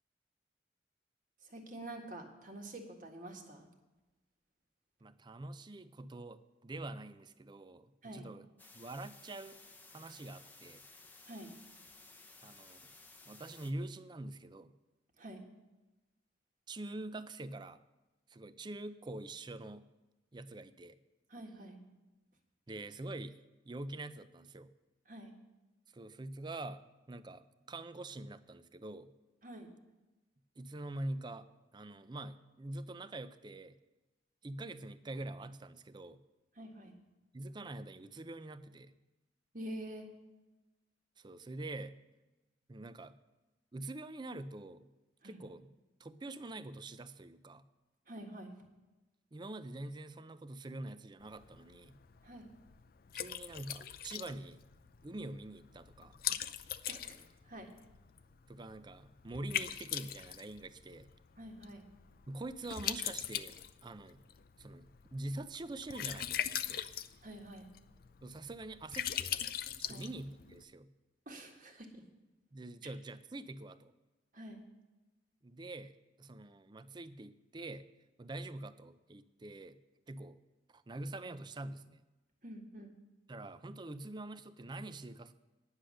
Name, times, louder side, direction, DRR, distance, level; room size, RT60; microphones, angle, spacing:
voice 1, 1.4-3.7 8.0-8.3 11.3-11.5 15.2-15.4 21.3-21.8 25.1-25.3 29.4-29.7 36.5-36.9 39.5-40.1 45.2-45.4 48.1-48.5 52.2-52.5 56.9-57.2 57.4-57.7 61.4-61.9 67.2-67.7 69.9-70.1 71.2-72.0 74.3-74.6 82.4-82.9, right 1 dB, 50° right, 3 dB, 1.6 m, -47 dB
voice 2, 5.0-8.5 8.7-9.6 9.9-10.8 12.4-12.9 13.3-14.7 16.7-17.8 18.3-19.9 20.3-21.0 22.7-24.7 25.9-29.1 30.6-31.5 31.7-33.8 34.4-36.2 37.3-38.9 41.2-42.0 42.7-43.2 43.7-44.9 45.2-45.7 46.0-47.7 49.3-52.0 53.1-54.6 55.0-56.2 58.5-61.1 62.3-63.6 63.8-64.2 64.6-66.9 68.2-69.4 69.8-70.9 72.5-73.9 75.4-77.9 78.2-79.8 80.1-80.4 80.7-82.0 83.3-85.3, right 2 dB, 25° right, 13 dB, 0.5 m, -45 dB
sound 1, 8.6-13.7, left 3 dB, 10° left, 0.7 m, -57 dB
Liquid, 51.2-70.6, left 10 dB, 55° left, 0.5 m, -42 dB
10.0 x 9.8 x 6.5 m, 1.1 s
head